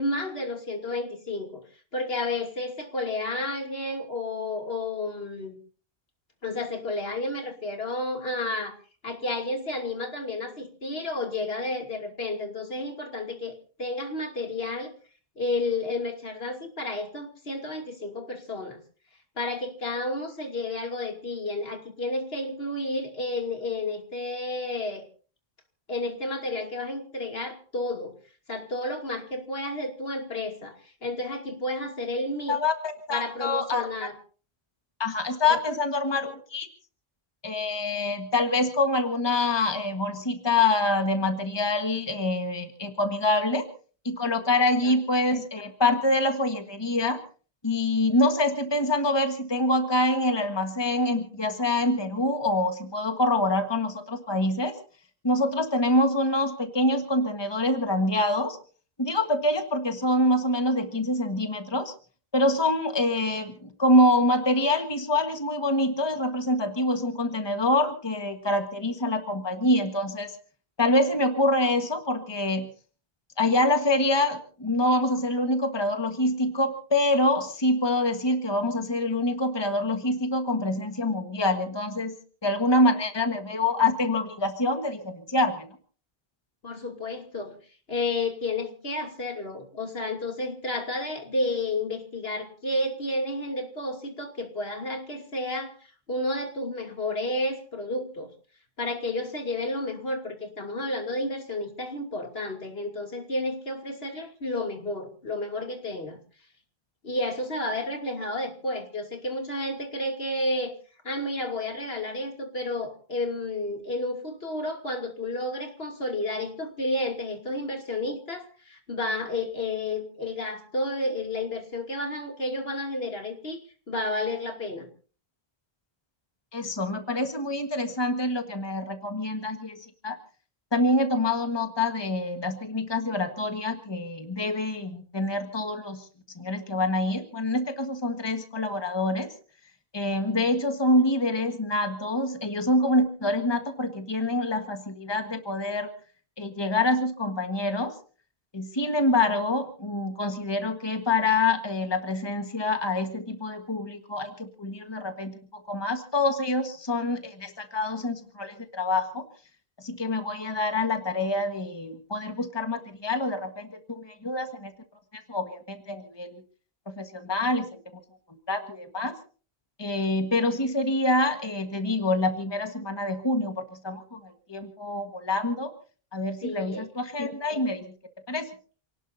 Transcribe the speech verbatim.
más de los ciento veinticinco, porque a veces se colea alguien o, o, mm, o sea, se colea alguien, me refiero a, a que alguien se anima también a asistir o llega de, de repente. Entonces es importante que tengas material, el, el merchandising para estos ciento veinticinco personas, para que cada uno se lleve algo de ti. Y en- aquí tienes que incluir en, en este en este material que vas a entregar todo, o sea, todo lo más que puedas de tu empresa. Entonces aquí puedes hacer el Meet Estaba para pensando promocionar. Ajá, estaba pensando armar un kit, eh, tal vez con alguna eh, bolsita de material eh, ecoamigable y colocar allí Exacto. pues eh, parte de la folletería y no sé, estoy pensando ver si tengo acá en el almacén, en- ya sea en Perú o si puedo corroborar con los otros países. Nosotros tenemos unos pequeños contenedores brandeados, digo pequeños porque son más o menos de quince centímetros, pero son eh, como material visual es muy bonito, es representativo, es un contenedor que caracteriza a la compañía. Entonces, tal vez se me ocurre eso porque allá a la feria no vamos a ser el único operador logístico, pero sí puedo decir que vamos a ser el único operador logístico con presencia mundial. Entonces, de alguna manera me veo hasta en la obligación de diferenciarme, ¿no? Por supuesto, eh, tienes que hacerlo. O sea, entonces trata de, de investigar qué tienes en depósito que puedas dar que sea uno de tus mejores productos para que ellos se lleven lo mejor, porque estamos hablando de inversionistas importantes. Entonces tienes que ofrecerles lo mejor, lo mejor que tengas. Y eso se va a ver reflejado después. Yo sé que mucha gente cree que, ah, mira, voy a regalar esto, pero en, en un futuro, cuando tú logres consolidar estos clientes, estos inversionistas, va, eh, eh, el gasto, eh, la inversión que, van a- que ellos van a generar en ti va a valer la pena. Eso, me parece muy interesante lo que me recomiendas, Jessica. También he tomado nota de las técnicas de oratoria que deben tener todos los señores que van a ir. Bueno, en este caso son tres colaboradores. Eh, de hecho, son líderes natos. Ellos son comunicadores natos porque tienen la facilidad de poder eh, llegar a sus compañeros. Eh, Sin embargo, mm, considero que para eh, la presencia a este tipo de público hay que pulir de repente un poco más. Todos ellos son eh, destacados en sus roles de trabajo, así que me voy a dar a la tarea de poder buscar material o de repente tú me ayudas en este proceso, obviamente a nivel profesional, extendemos un contrato y demás. Eh, pero sí sería, eh, te digo, la primera semana de junio, porque estamos con el tiempo volando. A ver si revisas Sí. tu agenda y me dices qué te parece.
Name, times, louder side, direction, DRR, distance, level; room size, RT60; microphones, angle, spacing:
voice 1, 0.0-1.6 1.9-5.6 6.4-8.7 9.0-14.9 15.4-18.8 19.4-25.1 25.9-28.1 28.5-32.6 33.1-34.2 35.5-35.7 44.8-44.9 86.6-87.6 87.9-95.7 96.1-98.3 98.8-106.2 107.0-110.7 111.0-123.6 123.9-124.9 176.4-176.9, left 2 dB, 80° left, 3 dB, 3.0 m, -31 dB
voice 2, 33.1-33.9 35.0-36.7 37.4-43.7 44.0-47.2 47.6-54.8 55.2-58.6 59.0-61.9 62.3-70.3 70.8-72.7 73.4-82.2 82.4-85.7 126.5-130.2 130.7-136.0 136.4-139.3 139.9-145.9 146.4-147.9 148.5-155.3 155.7-159.2 159.8-164.7 165.1-166.4 167.0-167.8 168.3-169.1 169.8-175.7 176.1-177.8 178.3-178.5, left 1 dB, 25° left, 6 dB, 1.6 m, -26 dB
28.5 x 18.5 x 2.7 m, 0.40 s
omnidirectional pair, 1.0 m